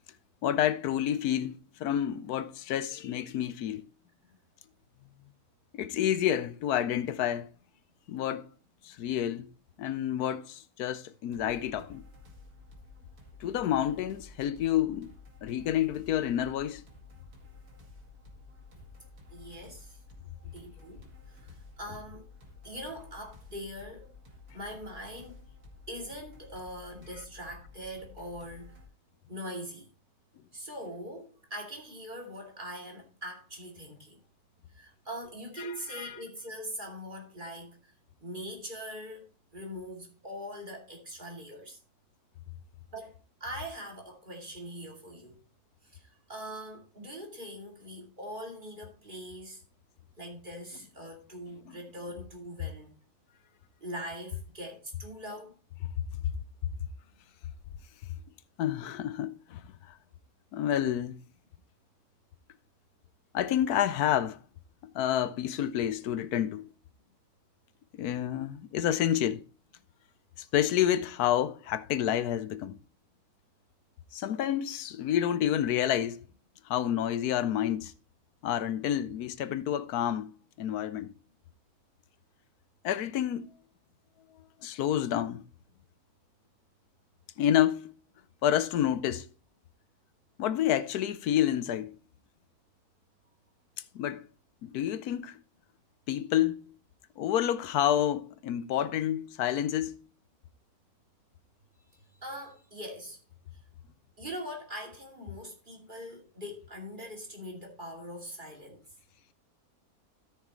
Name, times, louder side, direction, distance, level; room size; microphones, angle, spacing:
voice 1, 0.4-3.8 5.7-7.5 8.1-8.5 8.8-9.5 9.8-12.0 13.4-15.1 15.4-16.8 35.6-36.2 58.6-60.0 60.5-61.2 63.3-64.4 64.8-66.7 67.9-69.4 70.4-72.8 74.1-76.2 76.6-77.9 78.4-81.1 82.8-83.5 84.6-85.4 87.4-87.9 88.4-89.3 90.4-92.0 93.9-94.3 94.6-95.4 96.1-96.7 97.2-100.0, left 11 dB, 85° left, 1.2 m, -29 dB
Looping Techno Beat, 11.3-28.9, left 3 dB, 80° right, 2.6 m, -52 dB
voice 2, 19.3-20.0 20.5-22.3 22.6-24.1 24.5-25.4 25.9-28.8 29.3-29.9 30.5-34.2 34.7-37.9 38.2-39.2 39.5-41.8 42.9-45.4 45.8-49.6 50.2-52.9 53.8-55.6 102.2-103.2 104.2-108.8, equal, 30° right, 2.8 m, -42 dB
13.5 x 6.5 x 3.0 m
omnidirectional pair, 1.6 m